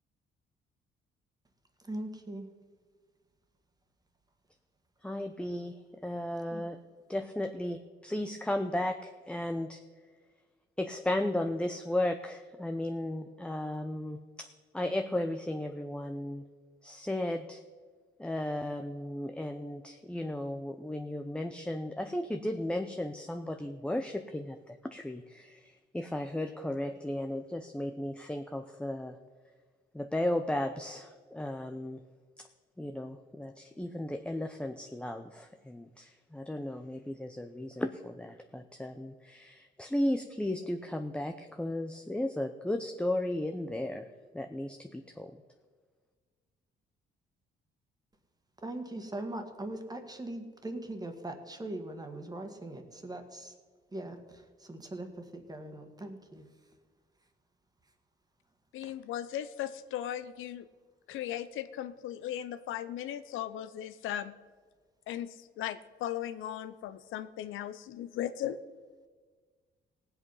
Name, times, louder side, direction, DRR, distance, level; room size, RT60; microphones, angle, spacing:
voice 1, 1.8-2.5 6.5-6.7 48.6-53.5 53.9-56.5 58.8-58.9, right 1 dB, 20° right, 5 dB, 1.7 m, -41 dB
voice 2, 5.0-5.7 6.0-6.8 7.1-9.8 10.8-14.5 14.7-16.4 16.8-17.6 18.2-25.6 25.9-29.2 29.9-32.0 32.8-44.0 44.3-45.3, left 1 dB, 5° left, 6 dB, 0.6 m, -35 dB
voice 3, 58.7-60.7 61.1-64.3 65.1-68.6, left 11 dB, 85° left, 12 dB, 0.6 m, -37 dB
17.5 x 8.0 x 5.6 m, 1.5 s
cardioid pair, 90°, 20 cm